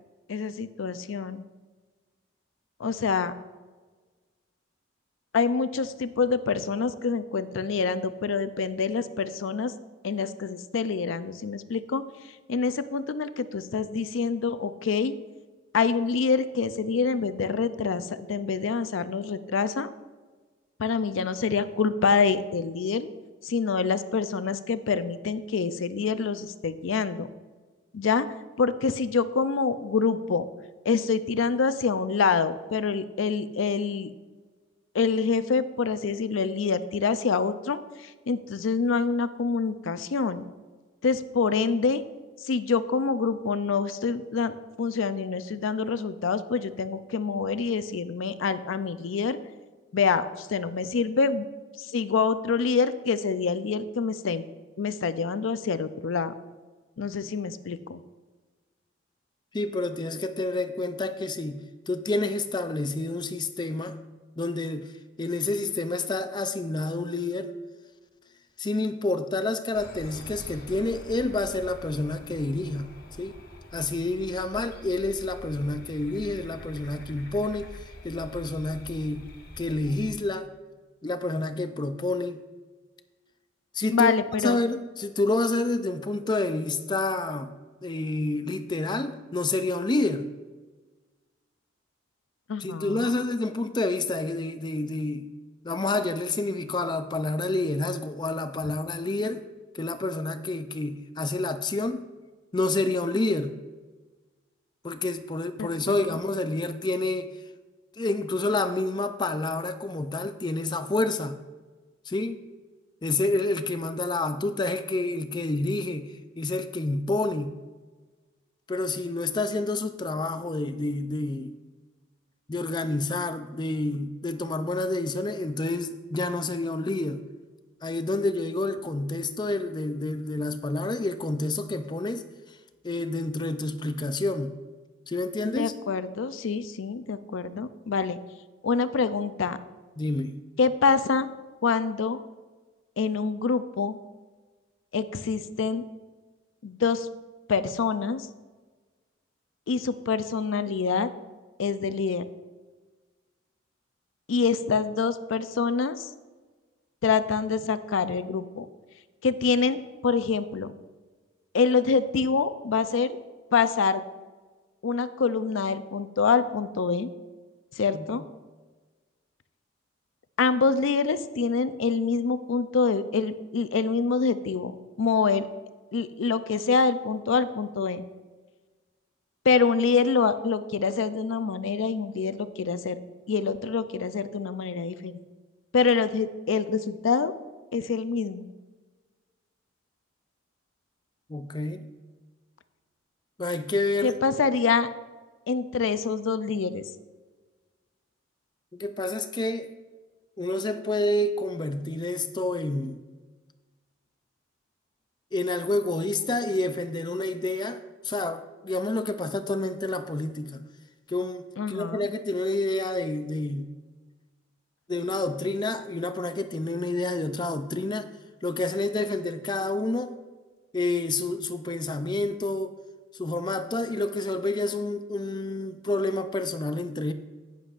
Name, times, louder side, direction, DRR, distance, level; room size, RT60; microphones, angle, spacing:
voice 1, 0.3-1.4 2.8-3.3 5.3-9.7 10.0-12.0 12.5-15.1 15.7-19.9 20.8-23.1 23.4-27.3 27.9-28.3 28.6-30.4 30.9-34.1 34.9-40.4 41.0-42.0 42.5-49.4 49.9-51.5 51.8-54.4 54.8-56.3 57.0-58.0 83.9-84.6 92.5-93.1 98.6-98.7 105.6-106.2 135.4-138.2 138.6-139.6 140.6-141.3 141.6-142.2 143.0-144.0 144.9-145.8 146.6-147.1 147.5-148.3 149.7-151.1 151.6-152.3 154.3-156.1 157.0-158.7 159.2-160.7 161.5-163.2 163.5-164.0 164.8-167.1 167.8-168.2 170.4-175.5 175.9-178.0 179.4-183.0 183.3-185.2 185.7-187.3 187.7-188.5 194.0-194.9 195.5-196.8 211.6-212.0, left 5 dB, 85° left, 13 dB, 0.5 m, -26 dB
voice 2, 59.5-64.0 64.4-64.9 65.2-67.5 68.6-72.9 73.2-73.4 73.7-79.3 79.6-80.5 81.0-82.4 83.7-84.1 84.4-87.5 87.8-90.3 92.6-95.3 95.6-99.4 99.7-102.1 102.5-103.5 104.8-107.3 108.0-111.4 112.1-112.4 113.0-117.5 118.7-121.5 122.5-127.2 127.8-132.2 132.8-134.6 135.1-135.7 140.0-140.4 167.9-168.1 191.3-191.9 193.4-194.2 198.7-199.7 200.4-203.0 205.3-210.6 211.1-213.7 214.9-218.1 218.4-220.2 220.7-222.8 223.2-227.1, left 2 dB, 20° left, 10 dB, 0.4 m, -28 dB
sound 1, 69.7-80.1, left 1 dB, 50° left, 1.1 m, -45 dB
11.0 x 9.8 x 2.5 m, 1.3 s
head